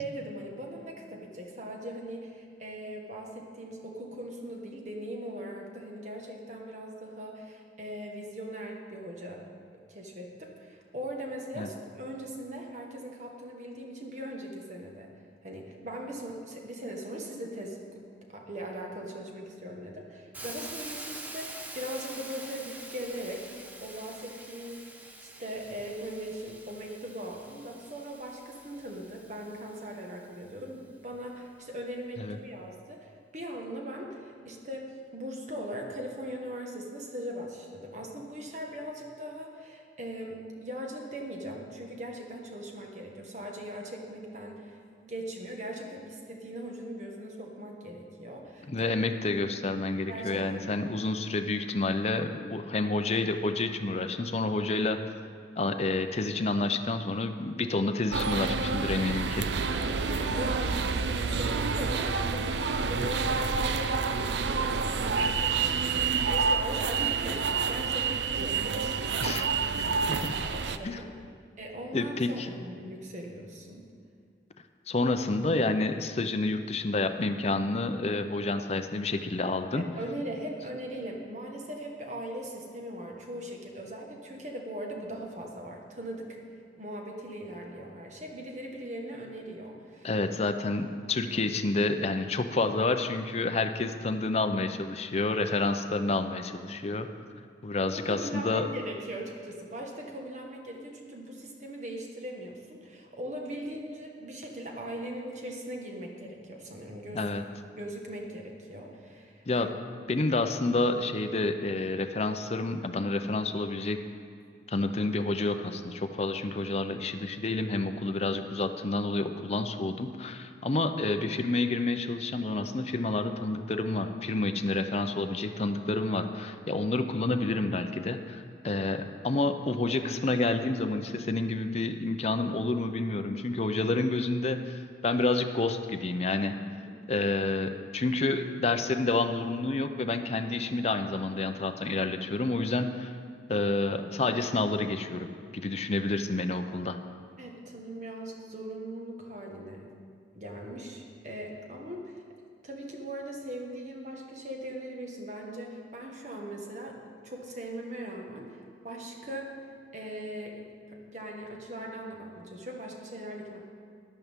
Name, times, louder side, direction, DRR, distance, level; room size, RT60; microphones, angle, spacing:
voice 1, 0.0-9.4 9.7-15.1 15.4-17.8 18.3-23.5 23.8-49.0 50.1-51.1 59.7-71.1 71.6-73.9 79.7-86.4 86.8-90.1 96.3-96.5 97.9-107.3 107.8-110.1 136.8-136.9 147.4-149.9 150.3-152.2 152.6-156.9 157.2-159.5 159.9-160.5 160.9-163.6, equal, 40° right, 1 dB, 1.4 m, -40 dB
Hiss, 20.3-30.2, right 2 dB, 10° right, 0.5 m, -45 dB
voice 2, 48.7-55.0 55.6-59.5 69.2-69.5 70.2-70.3 70.8-71.0 71.9-72.5 74.9-79.8 90.0-97.1 97.6-98.7 107.1-107.4 109.5-109.7 110.1-114.0 114.7-136.5 137.1-143.2 143.5-147.0, left 2 dB, 35° left, 8 dB, 0.6 m, -29 dB
sound 1, 58.1-70.8, right 5 dB, 75° right, 0.5 m, -28 dB
14.0 x 11.5 x 3.6 m, 2.2 s
head